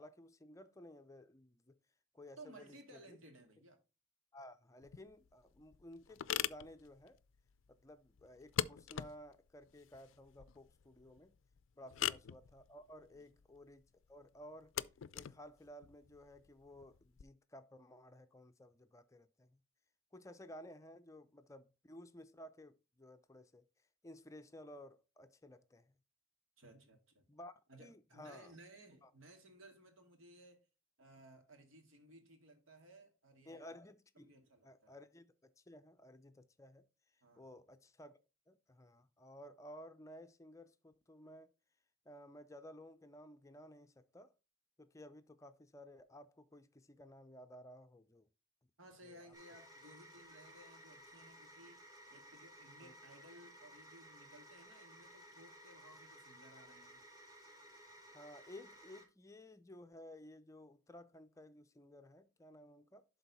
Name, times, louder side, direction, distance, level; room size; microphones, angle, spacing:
voice 1, 0.0-1.7 2.1-3.2 4.3-7.2 7.8-11.3 11.8-13.8 14.1-14.7 15.1-19.6 20.1-23.6 24.0-25.9 27.3-28.5 29.0-29.1 33.5-34.3 34.6-36.9 37.4-41.5 42.1-44.3 44.8-48.3 49.0-49.2 52.8-52.9 58.1-63.1, left 1 dB, 15° left, 0.5 m, -56 dB
voice 2, 2.4-3.8 11.9-12.0 13.1-13.2 26.6-27.2 27.7-30.7 31.0-33.7 34.2-34.9 37.2-37.4 48.8-51.8 52.1-57.0, right 1 dB, 85° right, 2.1 m, -59 dB
sound 1, 4.8-17.2, left 10 dB, 75° left, 0.4 m, -44 dB
sound 2, 49.3-59.1, equal, 20° right, 1.7 m, -58 dB
11.5 x 3.9 x 4.1 m
head